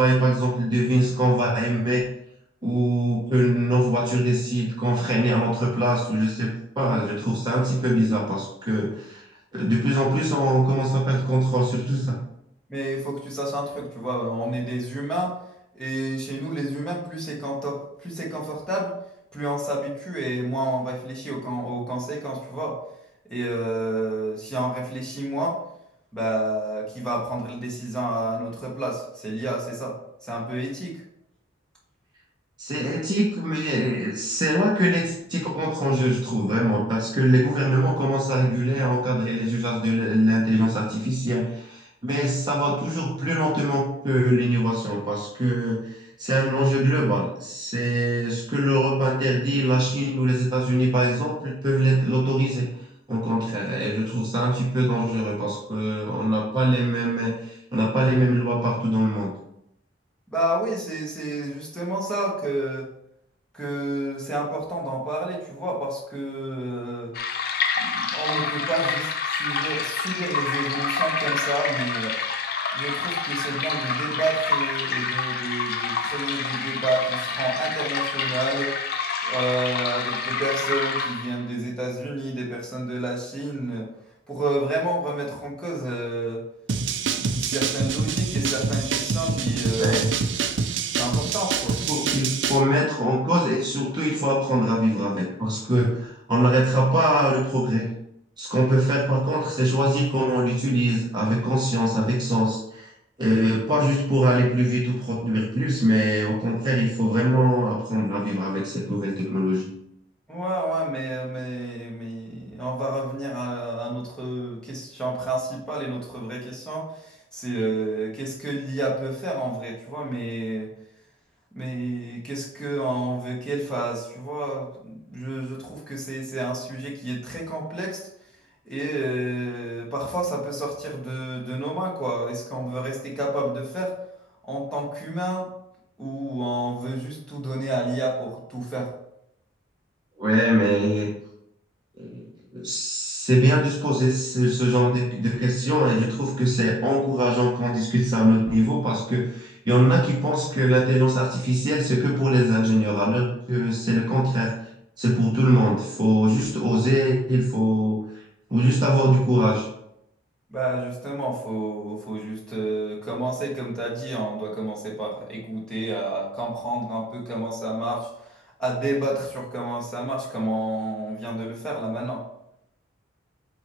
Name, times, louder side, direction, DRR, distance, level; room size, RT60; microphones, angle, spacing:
voice 1, 0.0-2.0 2.6-9.2 9.5-12.2 32.6-52.7 53.1-59.3 89.8-90.0 91.9-97.9 98.4-102.9 103.2-109.7 140.2-141.1 142.0-154.7 155.0-158.2 158.5-159.7, right 1 dB, 25° right, -4 dB, 1.1 m, -22 dB
voice 2, 12.7-15.4 15.7-18.9 19.3-22.8 23.3-25.6 26.1-31.0 60.3-62.9 63.5-67.1 67.8-72.2 72.7-78.7 79.2-83.9 84.3-86.4 87.2-90.1 90.9-91.8 110.3-120.7 121.6-128.0 128.7-133.9 134.4-135.5 136.0-138.9 160.5-172.2, right 1 dB, 5° left, -5 dB, 1.7 m, -29 dB
sound 1, 67.1-81.5, left 5 dB, 50° left, 0.5 m, -27 dB
Ragga Break, 86.7-92.6, right 5 dB, 70° right, 0.5 m, -26 dB
8.4 x 4.0 x 3.2 m, 0.77 s
head